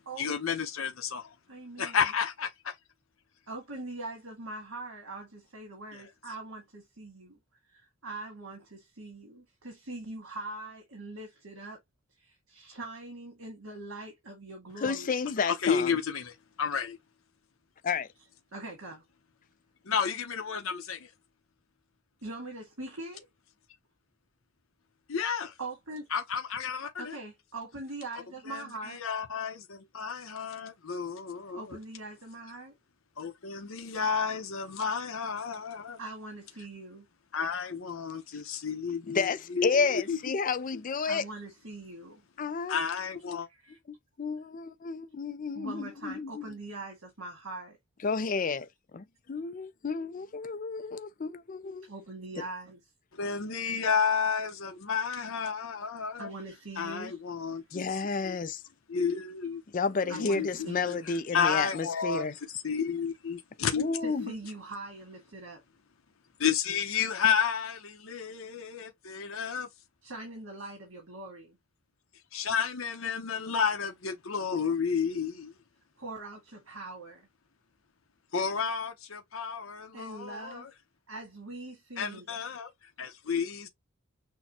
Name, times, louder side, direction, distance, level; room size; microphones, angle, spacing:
voice 1, 0.2-1.3 1.8-2.8 6.0-6.1 15.5-17.0 19.8-21.1 25.1-25.6 26.1-27.2 28.5-31.8 33.2-36.0 37.3-40.2 42.7-43.5 53.1-56.3 56.8-58.4 58.9-59.6 60.1-60.5 60.9-62.3 62.5-64.3 66.4-69.7 72.3-75.5 78.3-80.7 82.0-83.7, left 6 dB, 70° left, 0.8 m, -31 dB
voice 2, 1.5-2.1 3.5-7.4 7.7-11.8 12.2-15.1 18.5-19.0 22.2-23.3 25.6-26.1 27.0-29.0 31.5-32.7 36.0-37.1 38.1-38.2 41.0-42.2 43.5-43.8 45.5-47.8 51.8-52.8 56.2-57.2 60.1-61.0 64.0-65.6 70.0-71.6 76.0-77.3 79.9-80.7 81.1-82.4, right 2 dB, 75° right, 1.8 m, -42 dB
voice 3, 14.8-15.9 17.8-18.1 39.1-41.2 42.4-42.8 43.9-46.5 48.0-48.7 48.9-51.9 57.7-58.6 59.7-62.3 63.8-64.2, left 5 dB, 40° left, 0.4 m, -31 dB
6.3 x 2.2 x 2.8 m
head